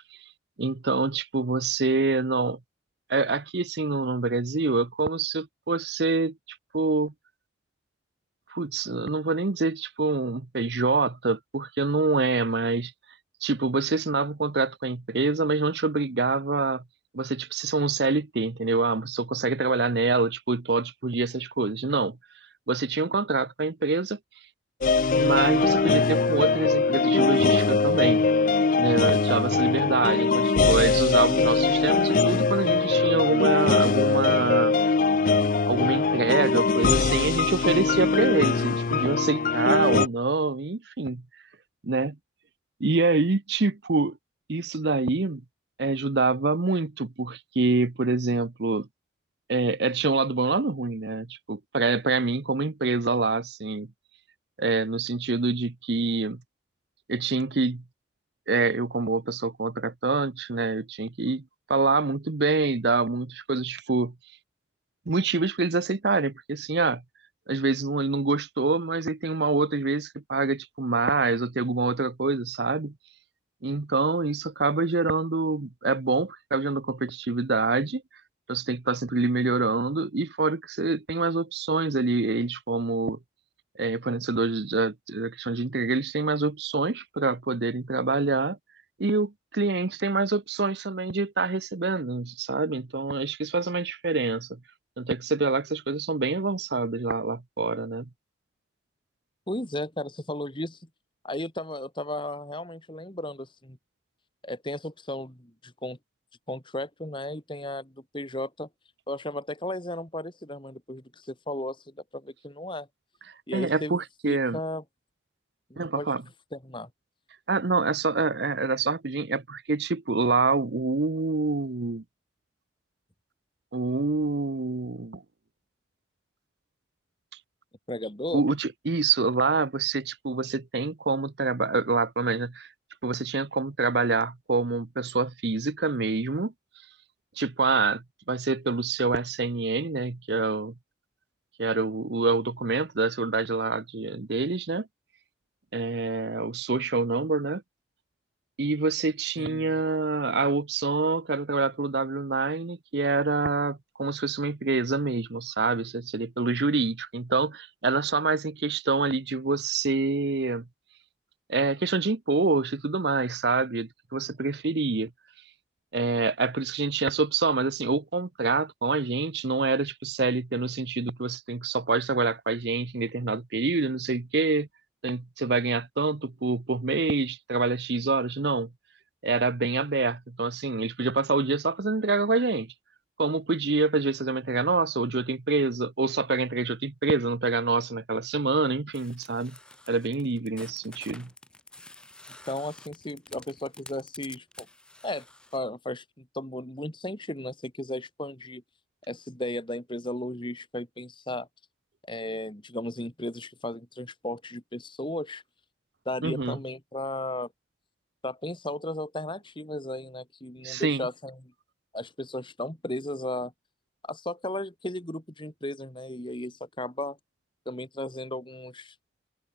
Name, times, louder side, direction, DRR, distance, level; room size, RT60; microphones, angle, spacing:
voice 1, 0.6-2.6 3.1-7.1 8.5-12.9 13.4-16.8 17.1-22.2 22.7-24.2 25.2-28.3 28.8-34.8 35.7-41.2 41.8-42.2 42.8-44.2 44.5-45.4 45.8-48.9 49.5-53.9 54.6-56.4 57.1-57.8 58.5-61.4 61.7-64.1 65.1-67.0 67.5-72.9 73.6-78.0 78.5-83.2 83.8-88.6 89.0-94.5 95.0-98.0 113.5-114.6 115.8-116.2 117.5-122.0 123.7-125.2 128.3-132.7 133.0-136.5 137.4-138.0 138.3-140.7 141.6-144.9 145.7-147.6 148.6-160.6 161.5-165.1 165.9-174.7 175.0-178.7 179.2-182.7 183.2-189.6 189.9-191.3 206.2-206.6 210.6-211.1, right 3 dB, 60° right, 0.8 m, -26 dB
sound 1, 24.8-40.1, left 4 dB, 45° left, 0.4 m, -22 dB
voice 2, 99.5-100.9 101.2-103.8 104.4-106.0 106.5-108.7 109.1-112.9 113.5-114.0 114.3-114.8 115.7-116.1 116.5-116.9 127.9-128.4 149.4-149.7 192.5-194.7 195.0-195.2 195.5-198.6 199.1-201.5 202.1-205.4 206.0-207.5 208.2-211.5 211.9-213.5 214.0-217.2 217.6-218.9, left 1 dB, 25° left, 3.2 m, -35 dB
sound 2, 188.9-195.6, left 2 dB, 5° left, 5.9 m, -49 dB
open air
head